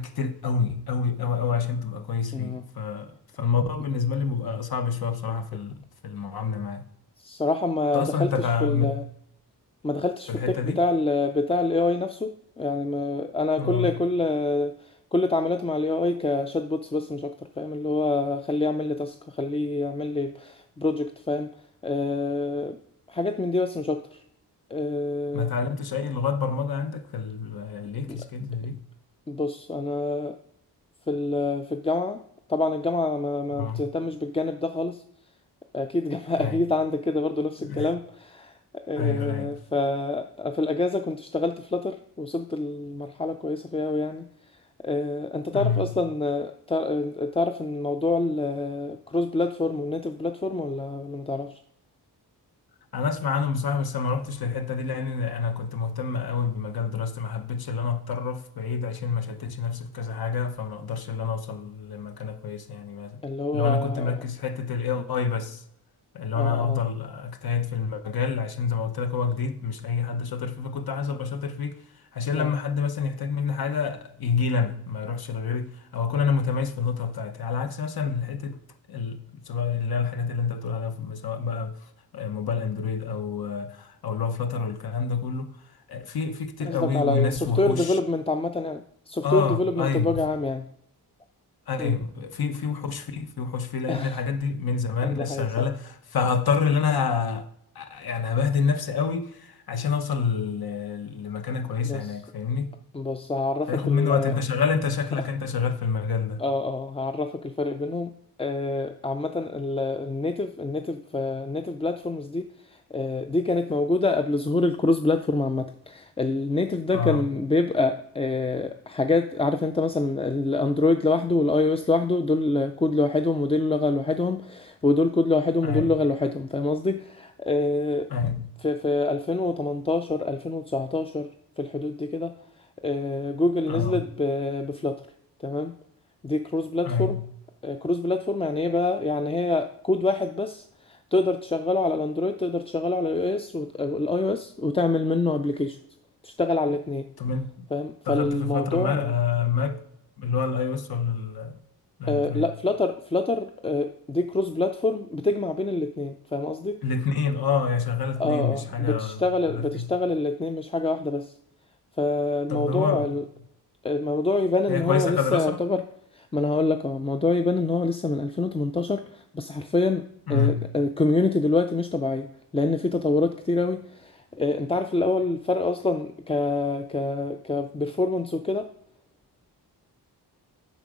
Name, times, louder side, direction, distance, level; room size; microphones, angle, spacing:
voice 1, 0.0-5.7 6.0-6.9 7.9-9.1 10.3-10.8 13.6-14.0 25.3-28.8 33.5-33.8 36.4-36.6 37.6-37.9 39.0-39.6 45.5-45.9 52.9-63.2 63.5-65.6 66.1-71.8 72.1-78.6 78.9-81.8 82.1-85.5 85.9-88.0 89.2-90.2 91.7-97.4 97.7-102.7 103.7-106.4 116.9-117.3 125.6-125.9 128.1-128.5 133.7-134.1 136.8-137.3 147.2-147.5 148.1-149.8 150.2-151.6 152.0-152.5 156.8-159.2 159.5-159.9 162.5-163.1 164.7-165.4 170.3-170.7, left 6 dB, 60° left, 1.0 m, -27 dB
voice 2, 2.3-2.6 7.2-9.0 9.8-21.5 21.8-22.8 23.1-24.2 24.7-25.5 28.1-28.2 29.3-30.4 31.1-32.2 32.5-35.0 35.7-38.6 38.9-44.3 44.8-51.5 63.2-64.1 66.3-66.8 72.3-72.5 86.6-90.7 91.8-92.0 93.9-94.2 95.0-95.7 101.8-102.1 102.9-104.3 105.2-105.3 106.4-108.1 108.4-128.1 128.6-135.1 135.4-135.7 136.2-137.2 137.6-145.8 146.2-147.1 147.7-149.1 152.1-156.8 158.2-161.3 162.0-163.2 163.8-165.8 166.1-178.7, left 3 dB, 15° left, 0.3 m, -26 dB
9.0 x 6.1 x 4.9 m
wide cardioid pair, 130°, 40 cm